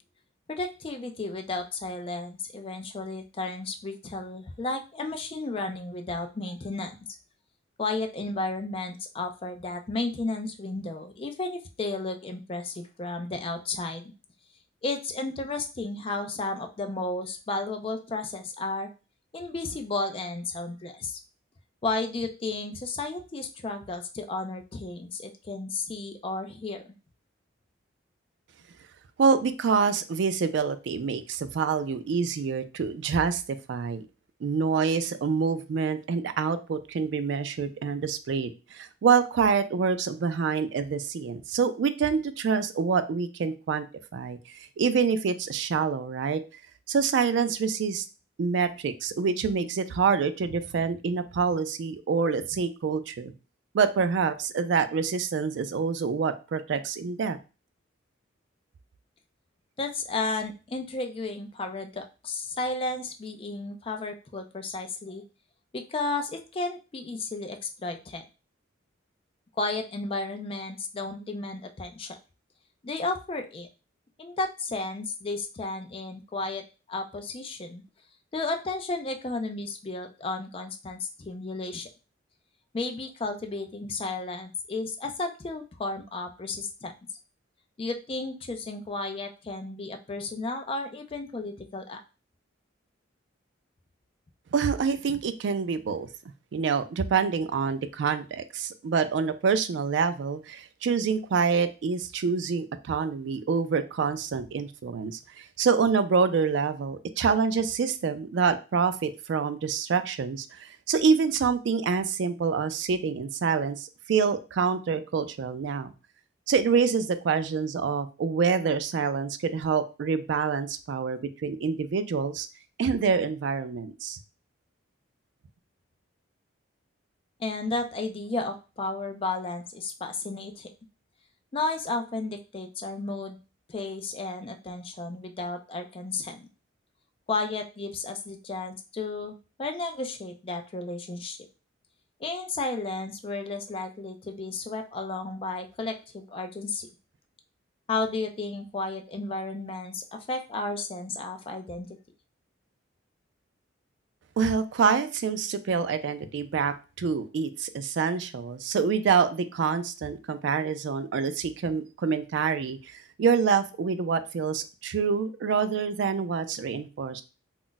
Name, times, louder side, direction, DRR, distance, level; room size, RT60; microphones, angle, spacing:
voice 1, 0.5-7.0 7.8-14.1 14.8-18.9 19.3-21.2 21.8-26.8 59.8-65.2 65.7-68.3 69.6-72.2 72.8-73.7 74.2-77.8 78.3-81.9 82.7-86.9 87.8-92.0 127.4-130.7 131.5-133.4 133.7-136.5 137.3-141.4 142.2-146.9 147.9-151.9, left 3 dB, 25° left, 5 dB, 0.3 m, -33 dB
voice 2, 29.2-33.4 33.7-34.1 34.4-43.9 44.1-46.4 46.9-48.0 48.4-53.3 53.7-57.4 94.5-96.1 96.5-115.9 116.5-122.5 122.8-124.2 154.4-167.2, right 5 dB, 60° right, 10 dB, 0.3 m, -26 dB
2.3 x 2.0 x 3.8 m, 0.31 s
head